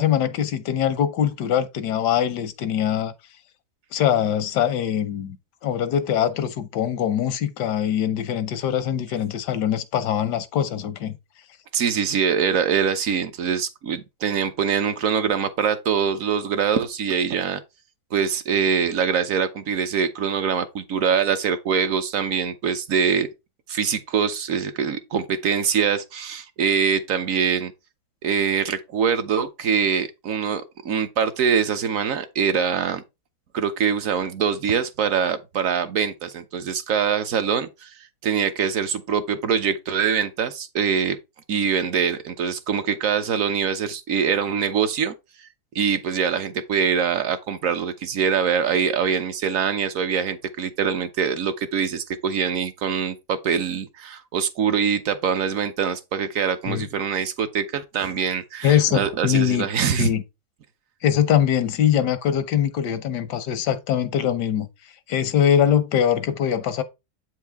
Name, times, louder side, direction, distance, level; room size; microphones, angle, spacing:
voice 1, 0.0-3.1 3.9-5.4 5.6-11.1 56.7-56.8 58.6-59.7 60.0-60.2 61.0-64.7 65.1-66.8, left 9 dB, 90° left, 1.4 m, -22 dB
voice 2, 11.7-17.6 18.1-23.3 23.7-27.7 28.2-33.0 33.5-41.2 41.5-45.5 45.7-60.1, right 7 dB, 65° right, 1.0 m, -24 dB
7.9 x 4.6 x 3.4 m
omnidirectional pair, 1.7 m